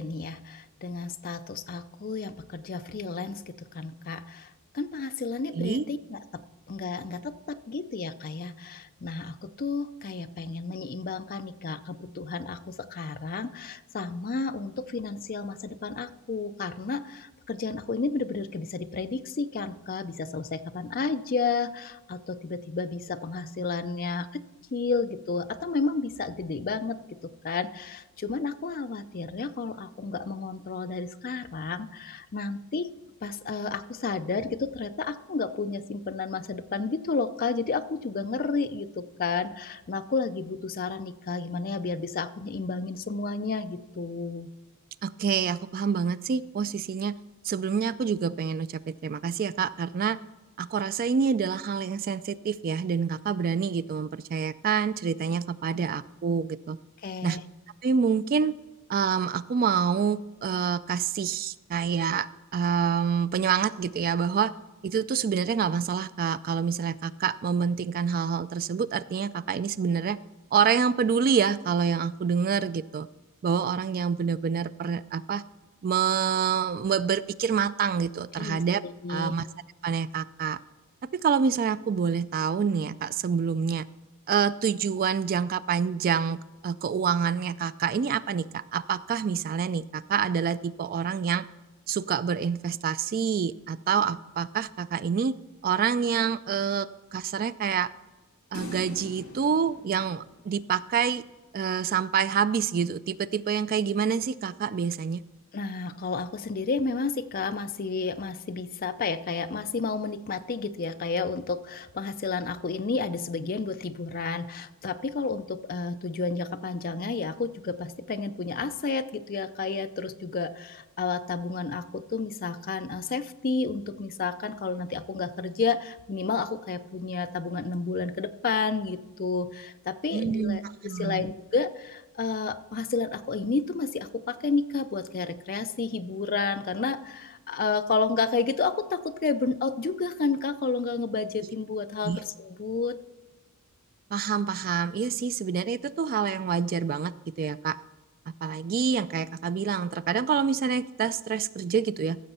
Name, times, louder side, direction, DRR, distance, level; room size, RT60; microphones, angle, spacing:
voice 1, 0.0-24.4 24.7-32.9 33.2-44.5 57.0-57.4 78.3-79.4 105.5-130.6 131.0-143.0, left 4 dB, 40° left, 11 dB, 0.5 m, -31 dB
voice 2, 5.5-5.8 45.0-47.2 47.4-50.2 50.6-56.8 57.2-57.4 57.8-58.5 58.9-64.5 64.8-70.2 70.5-73.1 73.4-75.4 75.8-78.8 79.1-79.5 79.8-80.6 81.2-83.9 84.3-91.5 91.9-95.4 95.6-97.9 98.5-101.2 101.5-105.2 130.1-131.3 142.0-142.2 144.1-147.1 147.4-147.8 148.4-152.2, right 7 dB, 40° right, 15 dB, 0.3 m, -27 dB
sound 1, 98.5-100.9, left 1 dB, 75° left, 3.1 m, -42 dB
15.0 x 6.9 x 4.3 m, 1.1 s
head